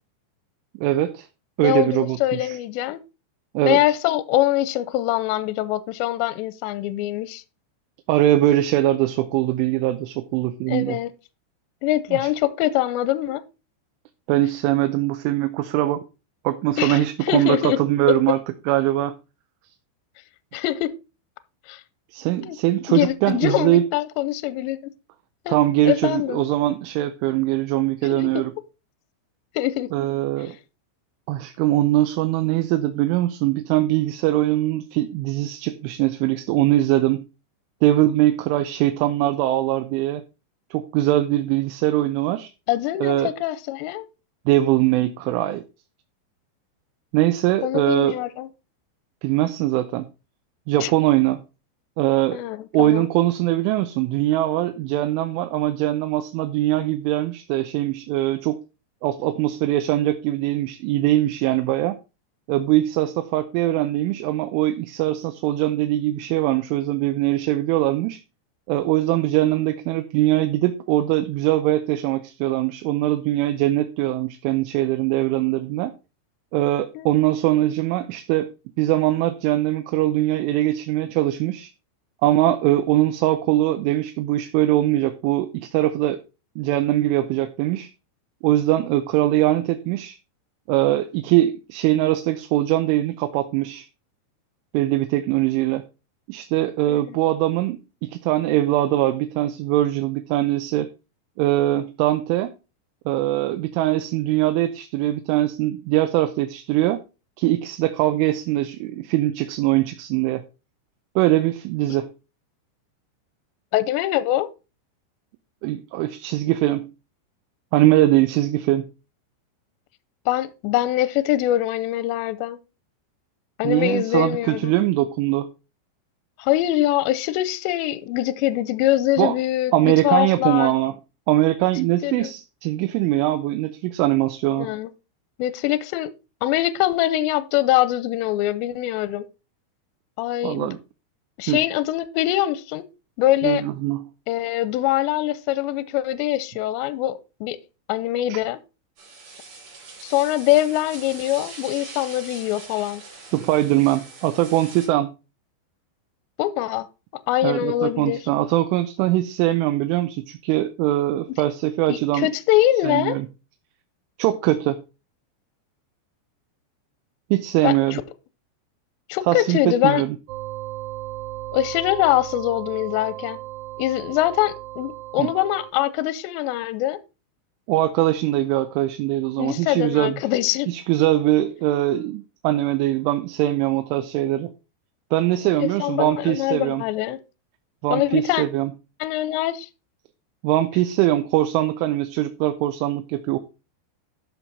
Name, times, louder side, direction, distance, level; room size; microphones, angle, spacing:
voice 1, 0.8-1.3 1.6-2.6 3.5-3.8 8.1-11.0 12.1-12.3 14.3-16.0 16.4-18.4 18.7-19.2 22.1-23.9 25.5-28.5 29.9-30.6 31.3-37.2 37.8-40.2 40.7-42.5 43.0-43.3 44.5-45.6 47.1-48.2 49.2-50.1 50.7-51.4 52.0-52.4 52.7-58.6 59.0-62.0 62.5-68.2 68.7-75.9 76.5-78.5 78.8-81.7 82.2-86.2 86.6-87.9 88.4-90.2 90.7-93.9 94.7-95.8 96.3-100.9 101.4-102.5 103.1-107.1 107.4-110.4 111.2-112.1 115.6-116.9 117.7-118.9 123.6-125.5 129.2-129.3 129.7-130.9 131.3-134.7 140.4-140.8 141.5-141.6 143.4-144.1 148.3-148.4 153.3-155.1 157.4-162.3 162.8-163.3 164.2-164.8 167.3-168.0 169.3-170.2 175.2-175.3 177.7-180.2 180.7-184.5 185.1-186.8 187.8-188.7 190.4-193.4, right 15 dB, 90° right, 3.2 m, -21 dB
voice 2, 1.6-3.0 3.6-7.4 10.7-11.1 11.8-13.4 16.8-17.8 20.5-20.9 21.7-21.8 22.4-22.6 22.9-24.8 25.5-25.6 25.9-26.4 28.1-28.3 29.6-29.9 42.7-44.1 47.6-48.5 50.8-50.9 52.3-53.1 77.0-77.1 96.9-97.2 113.7-114.5 120.3-122.6 123.6-124.7 126.4-130.7 132.0-132.3 134.6-134.9 135.4-136.1 136.4-139.3 140.2-140.7 141.4-142.8 143.2-143.6 144.3-147.6 147.9-148.6 150.0-153.0 156.4-156.9 157.3-158.2 161.9-163.2 167.6-167.7 169.1-170.0 171.5-173.4 173.8-177.0 179.4-180.7 185.6-187.2 187.9-188.4 189.0-189.7, left 14 dB, 80° left, 2.8 m, -23 dB
sound 1, 149.0-154.9, right 4 dB, 55° right, 4.5 m, -42 dB
sound 2, 170.3-175.7, right 15 dB, 75° right, 2.7 m, -35 dB
12.5 x 6.2 x 4.0 m
omnidirectional pair, 5.5 m